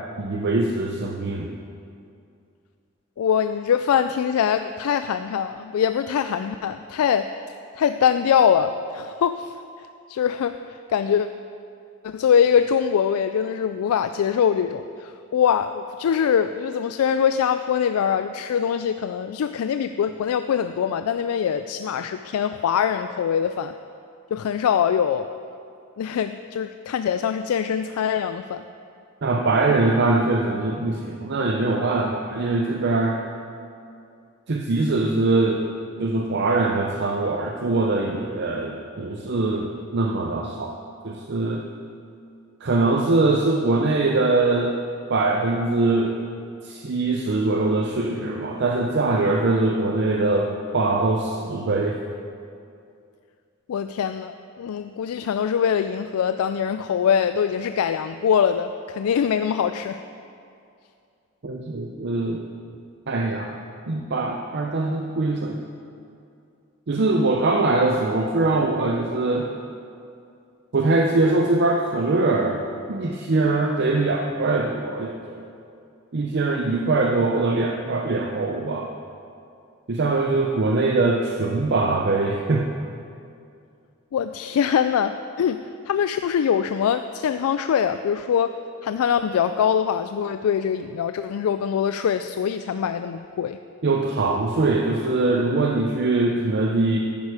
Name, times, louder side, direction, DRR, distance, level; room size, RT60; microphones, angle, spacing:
voice 1, 0.2-1.6 29.2-33.2 34.5-35.6 36.0-40.7 41.0-41.6 42.6-44.7 45.1-46.2 46.6-52.0 61.4-62.4 63.1-63.6 63.9-65.6 66.9-69.5 70.7-75.5 76.1-78.9 79.9-82.7 93.8-97.0, right 2 dB, 50° right, 1 dB, 0.6 m, -22 dB
voice 2, 3.2-7.3 7.8-9.5 10.1-11.3 12.0-23.7 24.3-25.3 26.0-28.6 53.7-60.0 84.1-88.6 88.8-93.6, left 8 dB, 85° left, 10 dB, 0.3 m, -23 dB
10.5 x 9.5 x 4.9 m, 2.5 s
head